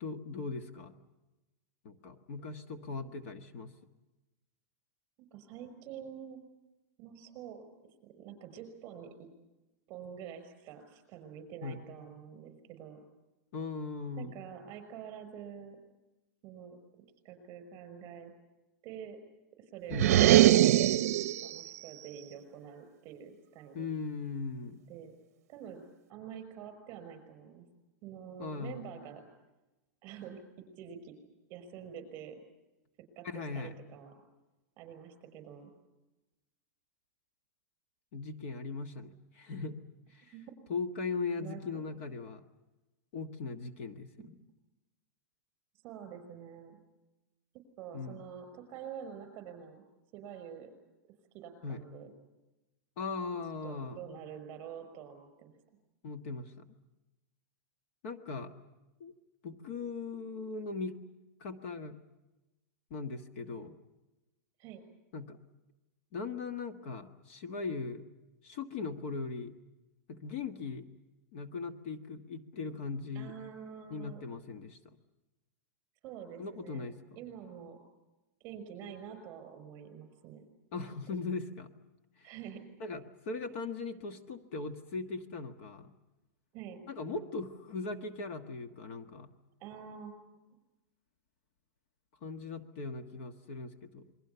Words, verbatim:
ど、どうですか？なんか、昔と変わってたりします？なんか最近もそうですね。なんかじゅっぽんにいっぽんぐらいしか多分見てないとはい。は思うんですけど、うーなんん。か相変わらず、その企画考えて、それを全員で見るか、もしくは全員で行うっていうスタイうールん。で、多分あんまり変わってはないと思います。そのメンあバーがあの一時期休んでて復あ、はい活したりとはいはい。かはありましたけど、事件ありましたね。東海オンエア好きのな中では大きな事件ですよね。そうですね。結構そうん。の都会上の中でも芝生好きだったはい。んで、ちょっとどうああ、なるんだろうとは思ってました。思ってました。なんか、僕の見方がなんですけど、はい。なんか、だんだんなんか、芝生、初期の頃より、なんか元気なくなっていく、いってる感あじになってませんでした？そうでそんなことないですすね。か？今も元気ないなとは思いますね。あ、本当ですか？はい。なんか、それが単純に年取って落ち着いてきたのか、はい。なんかもっとふざけキャラというか、なんか、ああ、感じだったような気がするんですけど。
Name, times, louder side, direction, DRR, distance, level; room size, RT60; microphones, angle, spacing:
voice 1, 0.0-0.9 1.8-3.7 11.6-11.8 13.5-14.3 19.9-20.1 23.7-24.8 28.4-28.9 33.2-33.7 38.1-39.8 40.1-40.3 40.7-42.4 43.1-44.3 47.9-48.2 51.6-51.8 53.0-54.0 56.0-56.7 58.0-58.5 59.0-59.1 59.4-61.0 61.4-62.0 62.9-63.8 65.1-65.4 66.1-68.0 68.4-69.5 70.1-70.9 71.3-73.4 73.9-75.0 76.4-76.9 80.7-81.7 82.2-82.3 82.8-85.9 86.9-89.3 92.2-94.0, left 4 dB, 45° left, 8 dB, 1.5 m, -39 dB
voice 2, 5.3-6.5 7.0-7.6 8.2-9.3 9.9-13.0 14.2-15.8 16.4-16.8 17.2-18.3 18.8-19.2 19.7-20.7 21.4-23.9 24.9-25.1 25.5-25.8 26.1-27.7 28.0-29.2 30.0-31.1 31.5-32.4 33.2-34.1 34.8-35.7 40.3-40.4 41.4-42.0 45.8-46.8 47.8-49.8 50.1-50.7 51.3-52.1 53.6-55.6 64.6-64.8 73.1-74.2 76.0-77.8 78.4-80.4 82.2-82.7 86.5-86.8 89.6-90.1, right 8 dB, 25° right, 9 dB, 5.8 m, -47 dB
Monster Snort, 19.9-21.5, right 14 dB, 60° right, 0.8 m, -22 dB
28.5 x 22.5 x 6.9 m, 1.0 s
supercardioid pair, 175°, 9 cm